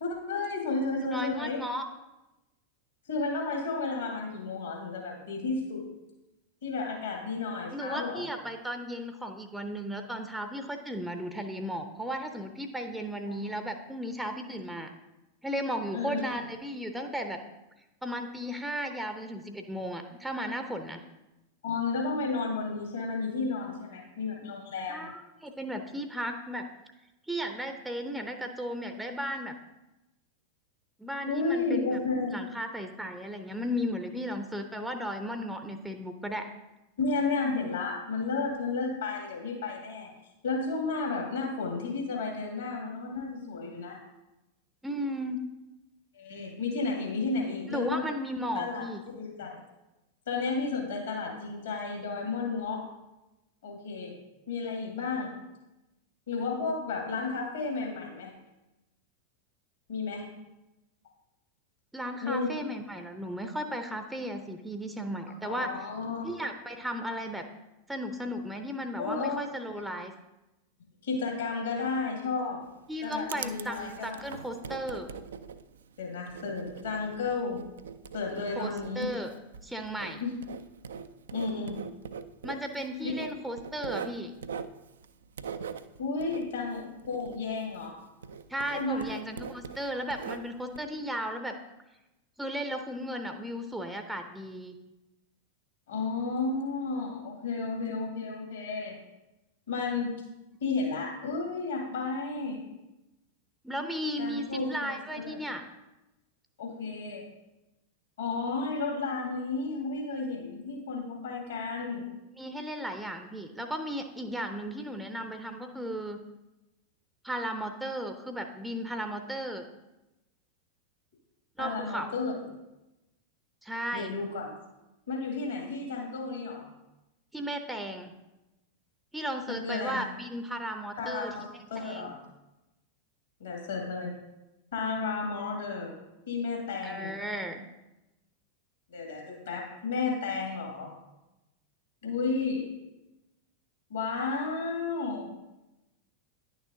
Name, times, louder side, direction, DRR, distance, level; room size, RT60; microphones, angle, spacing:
voice 1, 0.0-1.7 3.1-5.8 6.6-8.2 13.3-13.4 15.9-16.2 21.6-25.1 31.3-32.4 37.0-40.1 40.4-44.0 46.1-48.1 48.5-48.9 49.2-49.6 50.3-52.8 53.6-54.2 54.5-55.3 56.3-58.3 59.9-60.3 62.2-62.6 65.4-66.2 69.0-69.4 71.0-72.6 73.0-74.2 76.0-77.6 78.1-79.1 80.2-80.4 81.3-81.8 83.0-83.1 86.0-88.0 88.7-89.0 95.9-99.0 99.7-100.2 100.6-102.6 104.2-105.4 106.6-107.2 108.2-112.0 121.6-122.4 123.9-124.5 125.1-126.7 129.5-130.1 130.9-132.2 133.4-134.1 134.7-135.9 136.3-137.1 138.9-140.9 142.0-142.7 143.9-145.3, left 4 dB, 65° left, 0 dB, 2.1 m, -32 dB
voice 2, 1.0-1.8 7.7-14.9 15.4-17.4 18.0-21.0 24.9-26.6 27.3-29.5 31.0-32.0 32.3-36.4 44.8-45.4 47.7-49.0 61.9-65.7 66.2-67.4 67.9-70.1 72.9-75.1 78.6-79.3 79.6-80.2 82.4-84.3 88.5-91.5 92.4-94.8 103.6-105.6 112.4-116.2 117.2-119.7 121.6-122.1 123.6-124.1 127.3-128.1 129.1-131.3 131.8-132.1 136.8-137.7, equal, 5° right, 6 dB, 0.6 m, -35 dB
Writing, 72.6-88.0 88.2-90.8, right 6 dB, 65° right, 0.4 m, -42 dB
10.0 x 6.3 x 2.7 m, 0.99 s
figure-of-eight pair, 90°, 0 cm